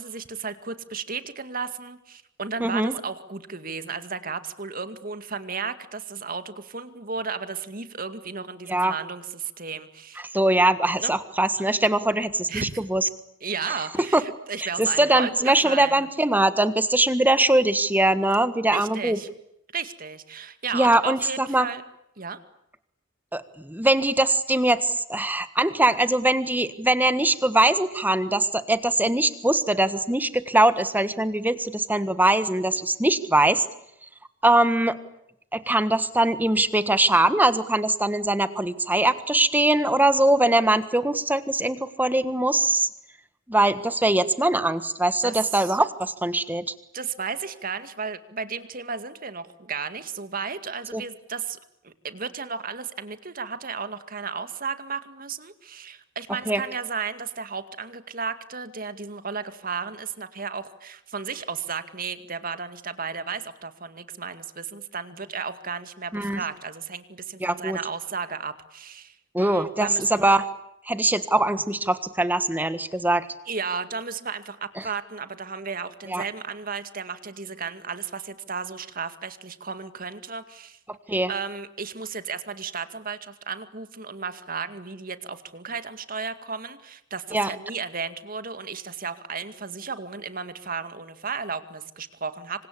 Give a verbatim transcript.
sie sich das halt kurz bestätigen lassen und dann war das Mhm. auch gut gewesen. Also, da gab's wohl irgendwo 'n Vermerk, dass das Auto gefunden wurde, aber das lief irgendwie noch in diesem Ja. Fahndungssystem. Ach so, ja, ah, ist Ne? auch krass, ne? Stell mal vor, du hättest es nicht gewusst. Ja, ich wäre aus Siehst du, allen dann Wolken sind wir schon wieder beim gefallen. Thema. Dann bist du schon wieder schuldig hier, ne, wie der arme Bub. Richtig, richtig. Ja, Ja, und auf und sag jeden mal Fall ja? äh, wenn die das dem jetzt äh, anklagen, also wenn die wenn er nicht beweisen kann, dass da er dass er nicht wusste, dass es nicht geklaut ist, weil ich meine, wie willst du das denn beweisen, dass du's nicht weißt? Ähm, äh, kann das dann ihm später schaden? Also, kann das dann in seiner Polizeiakte stehen oder so, wenn er mal 'n Führungszeugnis irgendwo vorlegen muss? Weil das wäre jetzt meine Angst, weißt du, dass da Das überhaupt was drin steht. das weiß ich gar nicht, weil bei dem Thema sind wir noch gar nicht so weit. Also, wir das wird ja noch alles ermittelt, da hat er auch noch keine Aussage machen müssen. Ich meine, es kann Okay. ja sein, dass der Hauptangeklagte, der diesen Roller gefahren ist, nachher auch von sich aus sagt: „Ne, der war da nicht dabei, der weiß auch davon nix meines Wissens.“ Dann wird er auch gar nicht mehr Mhm. befragt. Also, es hängt 'n bisschen Ja, von seiner gut. Aussage ab. Oh, Hm, da das ist müssen aber hätte ich jetzt auch Angst, mich drauf zu verlassen, ehrlich gesagt. Ja, da müssen wir einfach abwarten, aber da haben wir ja auch Ja. denselben Anwalt, der macht ja diese gan alles, was jetzt da so strafrechtlich kommen könnte. Okay. Ähm, ich muss jetzt erst mal die Staatsanwaltschaft anrufen und mal fragen, wie die jetzt auf Trunkenheit am Steuer kommen, dass das ja Ja. nie erwähnt wurde und ich das ja auch allen Versicherungen immer mit Fahren ohne Fahrerlaubnis gesprochen habe.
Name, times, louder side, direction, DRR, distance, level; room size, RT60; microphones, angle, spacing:
voice 1, 0.0-10.2 11.0-11.2 12.5-12.8 13.4-16.0 18.7-19.3 19.7-21.8 22.2-22.4 45.2-45.8 46.9-51.6 51.8-69.2 69.4-70.3 73.5-80.8 81.3-92.7, right 5 dB, 45° right, 11 dB, 2.2 m, -34 dB
voice 2, 2.6-2.9 8.7-9.0 10.3-13.1 13.7-13.8 14.1-14.2 14.6-19.2 20.7-21.7 23.3-33.6 34.4-35.0 35.5-42.9 43.5-46.6 50.9-51.0 56.5-56.6 66.1-66.4 67.4-67.8 69.3-70.4 70.9-73.3 74.8-74.9 76.1-76.2 81.1-81.3 87.3-87.5, right 1 dB, 10° right, 13 dB, 1.5 m, -22 dB
27.0 x 25.5 x 8.6 m, 0.77 s
head